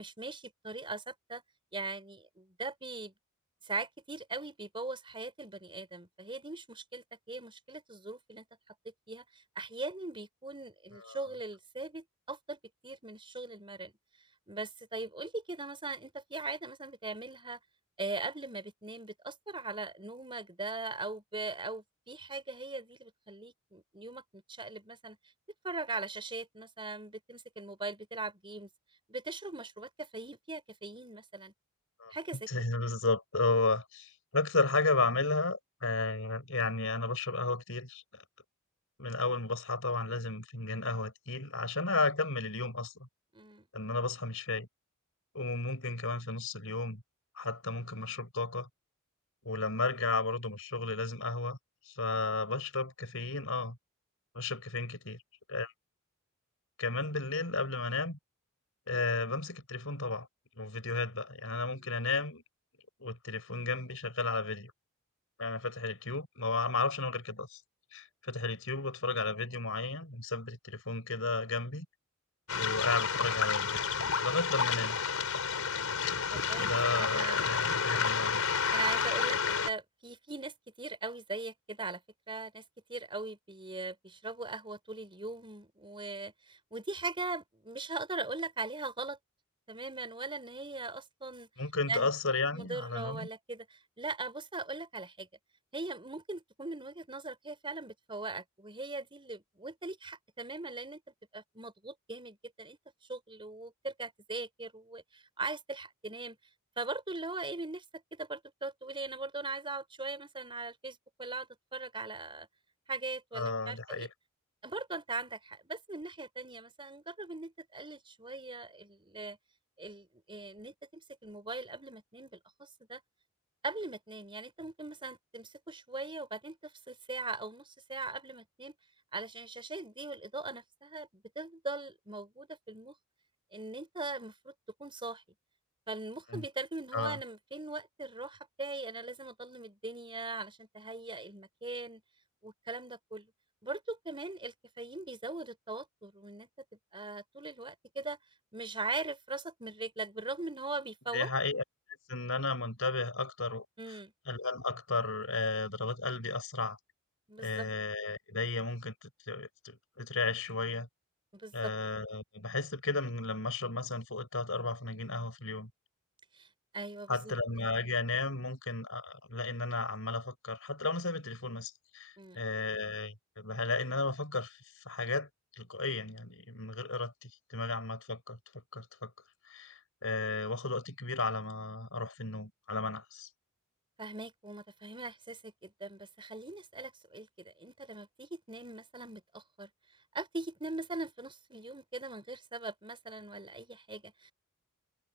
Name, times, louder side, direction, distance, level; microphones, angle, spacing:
voice 1, 0.0-1.4 1.7-3.1 3.6-8.5 9.1-9.2 9.6-13.9 14.5-17.6 18.0-25.2 25.6-28.7 29.1-31.5 32.1-32.5 43.3-43.7 72.5-72.7 76.3-77.6 77.9-78.0 78.7-82.0 82.3-82.6 82.9-89.2 89.7-91.5 91.9-92.1 92.5-95.3 95.7-101.0 101.3-102.8 103.1-106.4 106.8-112.5 112.9-114.1 114.6-119.4 119.8-123.0 123.6-128.7 129.1-132.9 133.5-134.5 134.8-135.2 135.9-142.0 142.4-143.3 143.6-146.5 146.9-148.2 148.5-151.3 153.8-154.1 157.3-157.7 161.3-161.7 166.4-166.5 166.7-167.3 172.2-172.4 184.0-189.7 190.1-194.3, right 3 dB, 25° right, 5.7 m, -40 dB
voice 2, 32.0-38.2 39.0-43.1 43.7-44.7 45.3-47.0 47.4-48.7 49.4-51.6 51.9-53.8 54.3-55.2 55.5-55.7 56.8-58.2 58.9-60.3 60.6-62.4 63.0-64.7 65.4-67.6 67.9-71.9 72.5-73.8 74.2-75.0 76.6-78.4 91.6-93.3 113.3-114.1 136.3-136.4 136.9-137.2 151.1-151.6 152.1-153.7 154.3-156.8 157.4-160.9 161.5-165.7 167.1-175.3 175.6-178.4 178.7-179.1 179.5-183.3, left 3 dB, 70° left, 7.7 m, -33 dB
Waves surf, 72.5-79.7, left 6 dB, 90° left, 4.5 m, -30 dB
head